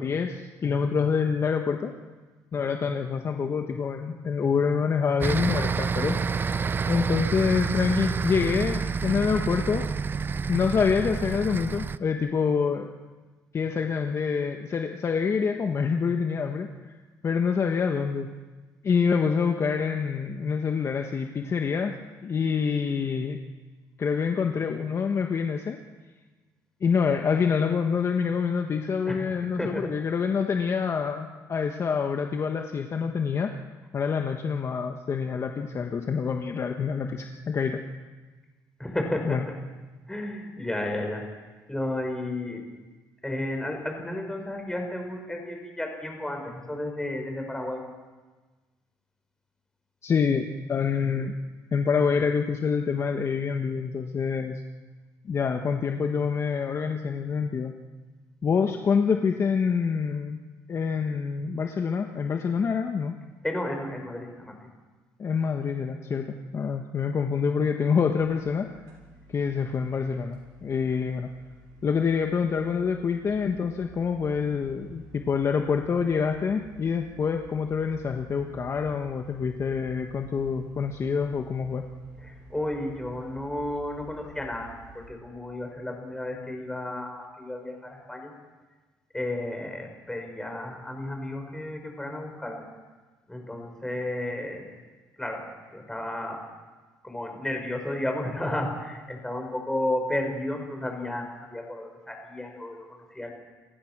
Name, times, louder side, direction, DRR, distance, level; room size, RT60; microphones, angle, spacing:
voice 1, 0.0-1.9 2.5-6.2 6.9-9.8 10.5-12.9 13.5-17.0 17.2-18.3 18.8-22.0 22.2-23.4 24.0-25.8 26.8-33.5 33.9-37.8 39.3-39.5 50.0-51.3 51.7-54.6 55.2-57.7 58.4-60.4 60.7-63.2 65.2-68.7 69.3-71.3 71.8-81.8, left 6 dB, 40° left, 4 dB, 1.3 m, -26 dB
sound 1, 5.2-12.0, right 5 dB, 30° right, 0.6 m, -28 dB
voice 2, 29.1-29.9 38.8-39.4 40.1-41.2 41.7-42.6 43.2-47.8 63.4-64.7 82.2-88.3 89.1-92.6 93.3-94.7 95.2-95.4 95.7-96.4 97.0-103.3, left 1 dB, 10° left, 3 dB, 5.6 m, -32 dB
sound 2, 68.2-85.1, right 2 dB, 80° right, 7.3 m, -51 dB
29.5 x 15.5 x 6.1 m, 1.3 s
cardioid pair, 100°, 7 cm